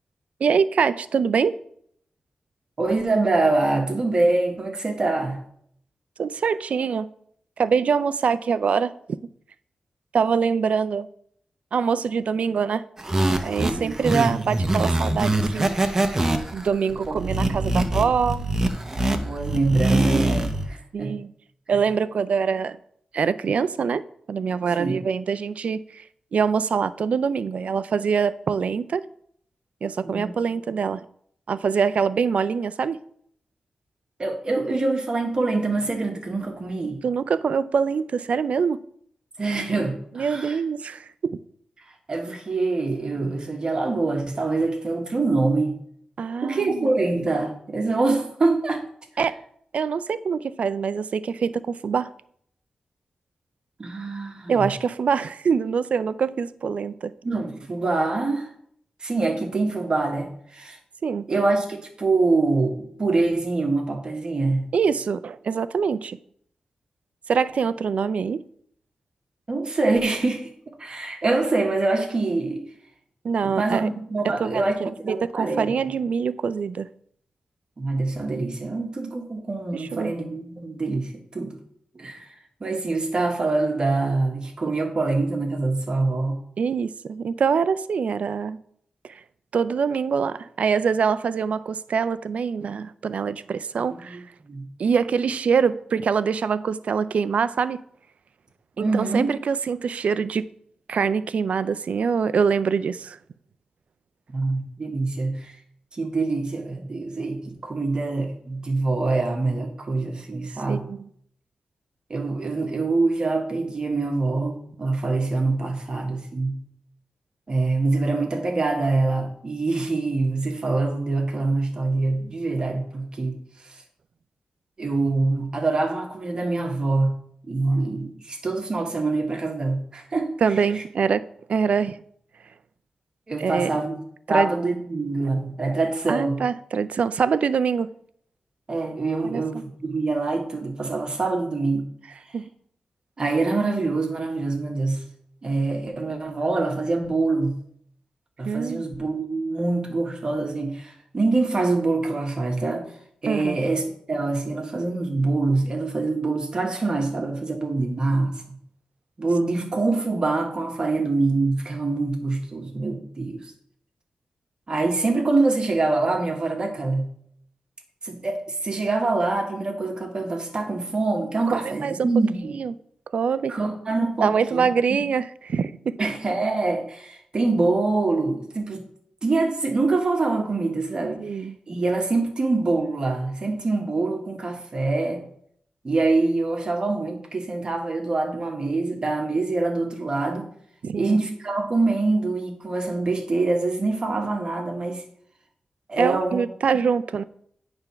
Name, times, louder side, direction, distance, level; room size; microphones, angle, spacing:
voice 1, 0.4-1.5 6.2-7.1 7.6-8.9 10.1-11.1 11.7-12.8 13.4-15.7 16.5-18.5 20.9-21.3 21.7-22.8 23.1-24.0 24.3-26.1 26.3-29.1 29.8-31.0 31.5-33.0 37.0-38.8 40.2-41.4 46.2-46.9 49.2-49.4 49.7-52.1 54.5-57.1 61.0-61.3 64.7-66.2 67.3-68.4 73.2-73.9 74.2-76.9 79.7-80.1 86.6-88.6 89.0-89.2 89.5-94.2 94.8-97.8 98.8-100.4 100.9-103.2 110.7-111.1 130.4-132.0 133.4-133.8 134.3-134.5 136.1-137.9 139.2-139.6 142.3-142.4 148.4-148.8 153.3-153.6 159.6-159.7 171.5-172.1 172.5-172.7 173.1-173.6 174.2-176.0 181.2-181.5 190.8-191.2 196.0-197.2, right 6 dB, 65° right, 0.3 m, -24 dB
voice 2, 2.8-5.4 13.8-14.3 17.1-17.2 17.4-17.6 19.2-21.2 24.8-25.0 30.0-30.3 34.2-37.0 39.4-40.6 42.1-45.8 46.4-48.8 53.8-54.7 57.2-58.5 59.0-60.8 61.3-64.7 69.5-72.6 73.4-74.8 75.0-75.7 77.8-81.6 81.9-82.3 82.6-86.4 94.1-94.7 98.8-99.3 104.3-105.5 105.9-110.9 112.1-116.6 117.5-123.4 124.8-127.2 127.5-130.4 133.3-134.0 134.3-136.4 138.7-141.8 143.2-145.0 145.4-147.6 148.4-152.9 153.2-153.8 154.1-158.5 159.2-163.5 164.7-167.1 168.0-172.5 173.5-175.0 176.0-178.9 179.2-181.2 181.7-185.2 185.8-190.5 191.0-195.0 195.9-196.4, right 3 dB, 35° right, 1.1 m, -25 dB
sound 1, 13.0-20.7, right 2 dB, 20° right, 0.6 m, -23 dB
8.8 x 3.5 x 5.6 m
wide cardioid pair, 160°, 3 cm